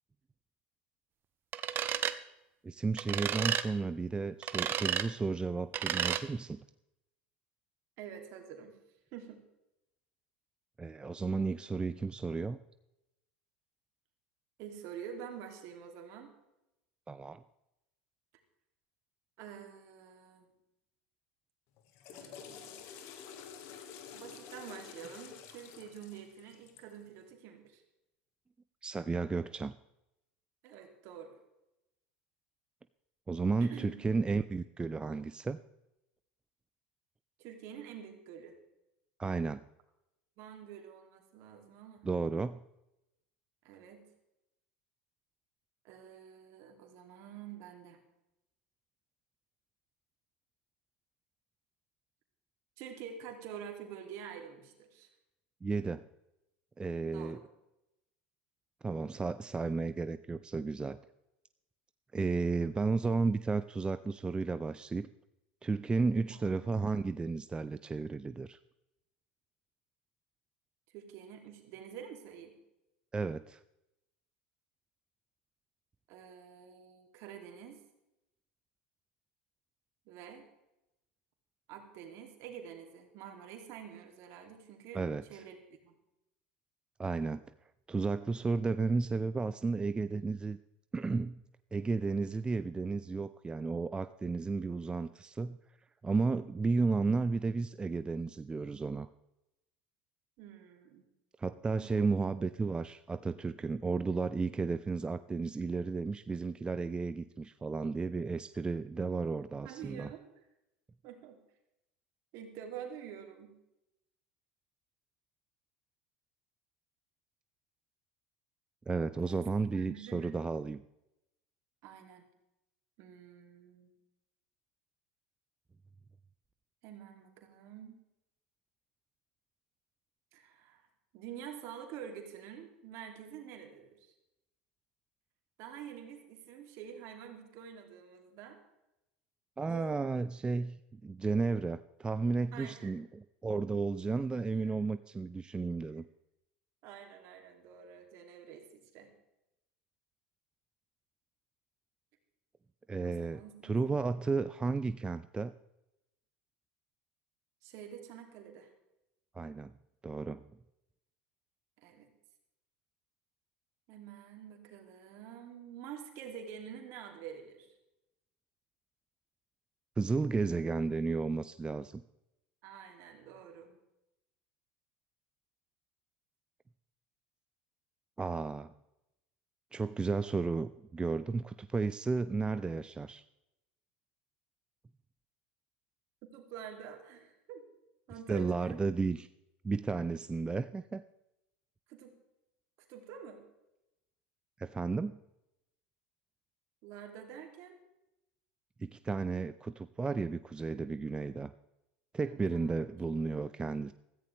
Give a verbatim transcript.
İsim şehirden sonra bir de so hızlı soru cevap turuna hazır mısın? Evet, hazırım. Eee, o zaman ilk soruyu kim soruyor? İlk soruyu ben başlayayım o zaman. Tamam. Eee, basitten başlayalım. Türkiye Cumhuriyeti'nin ilk kadın pilotu kimdir? Sabiha Gökçen. Evet, doğru. O zaman Türkiye'nin en büyük gölü hangisi? Türkiye'nin en büyük gölü. Aynen. Van Gölü olması lazım ama. Doğru. Evet. Ee, o zaman ben de. Türkiye kaç coğrafi bölgeye ayrılmıştır? Yedi. Ee, Doğru. Tamam, sa- saymaya gerek yoksa güzel. Ee, ben o zaman bir tane tuzaklı soruyla başlayayım. Türkiye'nin üç tarafı hangi denizlerle çevrilidir? Türkiye'nin üç denizleri mi sayayım? Evet. Ee, Karadeniz ve Akdeniz, Ege Denizi. Marmara'yı saymıyoruz herhalde çünkü Evet. çevreli bir. Aynen. Tuzaklı soru dememin sebebi aslında Ege Denizi Ege Denizi diye bir deniz yok. Yani o Akdeniz'in bir uzantısı. Ama bir Yunanlar bir de biz Ege Denizi diyoruz ona. Hmm, Hatta şey doğru. muhabbeti var Atatürk'ün. Ordular ilk hedefiniz Akdeniz ileri demiş. Bizimkiler Ege'ye gitmiş falan diye bir espri de var orada Hadi aslında. ya. İlk defa duyuyorum. Evet, o Neyse, zaman bir ben soru daha bilemedim. alayım. Aynen. Hmm, hemen bakalım. Dünya Sağlık Örgütü'nün merkezi nerededir? Daha yeni biz isim, şehir, hayvan, bitki oynadığımızda bu Aa şey Cenevre. Tahmin etmiştim aynen. orada olacağını da emin olmak için bir düşüneyim dedim. Aynen aynen doğru. Cenevre, İsviçre. O Ee, zaman Truva atı hangi kentte? şeyde Çanakkale'de. Aynen doğru. Evet. Hemen bakalım. Mars gezegenine ne ad verilir? Kızıl gezegen deniyor olması lazım. Aynen doğru. Aa, çok güzel soru gördüm. Kutup ayısı nerede yaşar? Kutuplarda İşte Antarktika. larda değil. Bir tanesinde. Kutup kutupta mı? Efendim? Larda derken İki tane kutup var ya bir kuzeyde bir güneyde. Tek birinde ha, bulunuyor o kendi.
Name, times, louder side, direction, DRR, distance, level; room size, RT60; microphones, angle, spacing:
sound 1, 1.5-2.2 3.0-3.6 4.4-5.1 5.7-6.2, right 10 dB, 40° right, 0.9 m, -32 dB
voice 1, 2.6-6.6 10.8-12.6 17.1-17.4 28.8-29.7 33.3-35.6 39.2-39.6 42.0-42.6 55.6-56.0 56.8-57.4 58.8-61.0 62.1-65.1 65.6-68.6 73.1-73.6 84.9-85.2 87.0-87.4 87.9-90.6 90.9-91.4 91.7-95.6 96.0-99.1 101.4-110.1 118.9-120.8 139.6-146.0 152.9-155.5 159.3-159.7 160.0-160.4 170.0-172.0 178.2-178.7 179.7-183.2 188.3-189.3 189.6-191.0 194.6-195.2 198.8-201.5 202.1-203.9, right 4 dB, 15° right, 13 dB, 0.5 m, -33 dB
voice 2, 8.0-8.8 9.1-9.4 14.6-16.3 19.4-20.5 22.1-22.8 24.1-27.8 30.6-31.4 33.6-34.0 37.4-38.5 40.4-42.1 43.6-44.0 45.8-48.0 52.8-55.1 57.0-57.4 66.0-66.7 70.9-72.5 76.1-77.8 80.1-80.5 81.7-86.0 100.4-101.1 101.8-102.1 109.6-110.3 111.0-111.4 112.3-113.5 119.1-119.4 119.7-120.4 121.8-122.2 123.0-123.9 126.8-128.0 130.3-130.8 131.1-134.1 135.6-138.6 139.7-139.9 140.5-140.6 142.5-142.9 144.6-144.7 146.8-149.1 153.0-154.0 157.6-158.7 161.8-162.1 163.9-167.7 172.6-173.8 186.3-187.6 188.1-188.8 191.9-192.1 192.9-193.4 196.8-197.8 202.2-202.7, right 8 dB, 60° right, 4 dB, 2.8 m, -48 dB
Water / Toilet flush, 21.8-27.0, left 7 dB, 55° left, 1.9 m, -49 dB
16.0 x 14.5 x 3.4 m, 0.89 s
hypercardioid pair, 80°, 6 cm